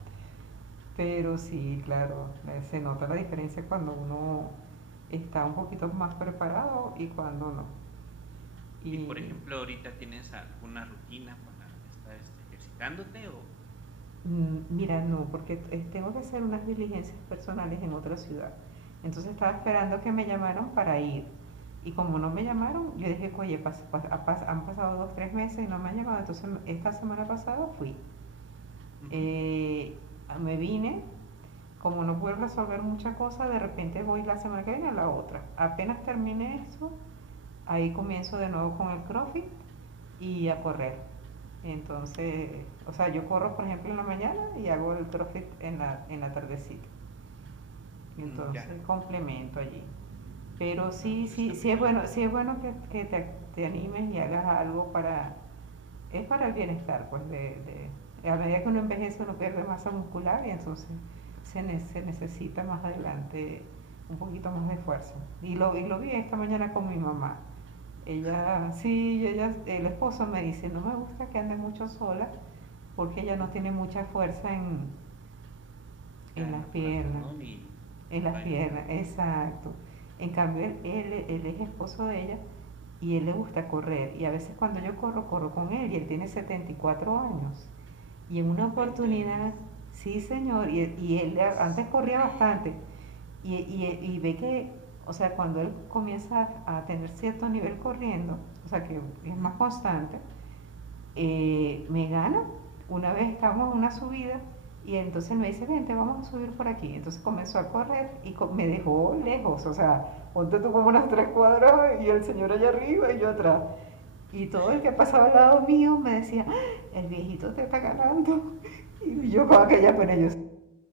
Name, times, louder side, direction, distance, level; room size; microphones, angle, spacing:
voice 1, 1.0-4.5 5.1-7.6 8.8-9.3 14.3-17.1 17.5-18.5 19.0-21.2 22.0-23.6 23.9-27.9 29.1-29.9 30.3-31.0 31.8-35.2 35.6-36.9 37.7-39.3 40.2-40.9 41.6-42.6 43.0-46.3 48.2-49.7 50.6-53.3 53.6-55.3 56.1-57.8 58.2-61.0 61.5-62.3 62.6-63.6 64.2-65.0 65.4-67.3 68.1-71.1 71.3-72.3 73.0-74.9 76.4-77.2 78.1-79.5 80.2-82.4 83.0-87.5 88.3-89.5 90.1-92.7 93.4-94.7 95.1-98.4 98.7-100.1 101.2-102.5 102.9-104.4 104.9-110.0 110.4-113.7 114.3-118.5 119.0-120.3, right 4 dB, 60° right, 0.5 m, -28 dB
voice 2, 8.9-11.7 12.0-12.3 12.8-13.4 19.6-19.7 29.0-29.3 40.7-40.8 48.2-48.7 51.0-51.9 68.2-68.3 73.4-73.6 76.3-78.0 78.3-78.8 88.6-89.5 92.2-92.4 99.3-99.5 101.2-101.3 114.5-114.8 119.1-119.5, right 1 dB, 10° right, 0.9 m, -45 dB
11.5 x 7.2 x 9.8 m
head